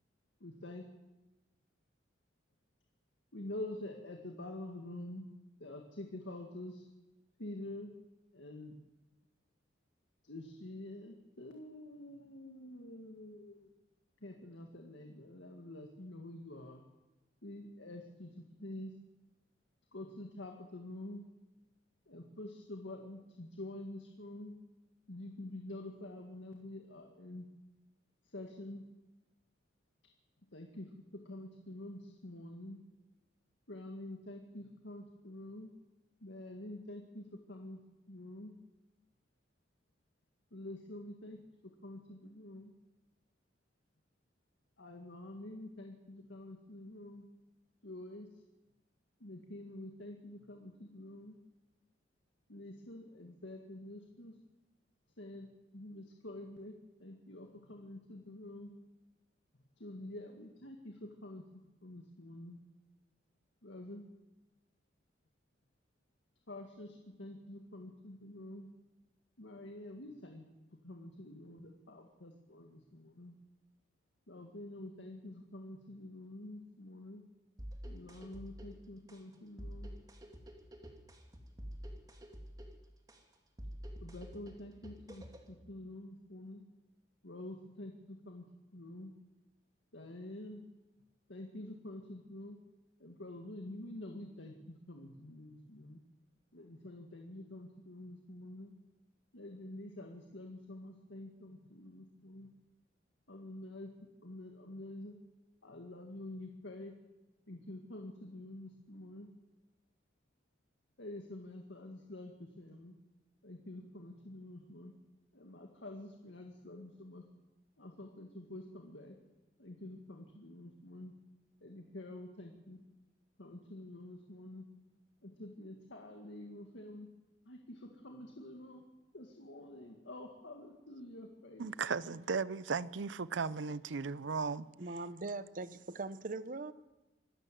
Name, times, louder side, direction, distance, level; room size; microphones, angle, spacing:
voice 1, 0.4-0.9 3.3-5.3 5.6-6.9 7.4-7.9 8.3-8.7 10.2-13.7 14.2-16.8 17.4-18.9 19.9-21.3 22.1-24.5 25.1-27.5 28.2-28.8 30.5-32.8 33.7-35.7 36.2-37.8 38.1-38.5 40.5-42.7 44.8-47.3 47.8-48.3 49.2-51.4 52.5-54.4 55.2-58.7 59.8-62.6 63.6-64.1 66.5-68.7 69.4-73.4 74.3-77.2 77.9-79.9 84.0-86.6 87.2-89.1 89.9-90.6 91.3-92.6 93.0-96.0 96.5-98.7 99.3-102.5 103.3-103.9 104.2-105.2 105.6-106.9 107.5-109.3 111.0-112.9 113.4-114.9 115.3-117.3 117.8-119.2 119.6-121.1 121.6-122.8 123.4-124.7 125.2-127.1 127.5-128.8 129.1-132.2, left 1 dB, 80° left, 1.9 m, -47 dB
sound 1, 77.6-85.6, equal, 20° right, 2.6 m, -49 dB
voice 2, 131.6-134.7, right 5 dB, 85° right, 0.6 m, -36 dB
voice 3, 134.8-136.7, right 3 dB, 45° right, 0.9 m, -41 dB
25.5 x 13.5 x 7.6 m
head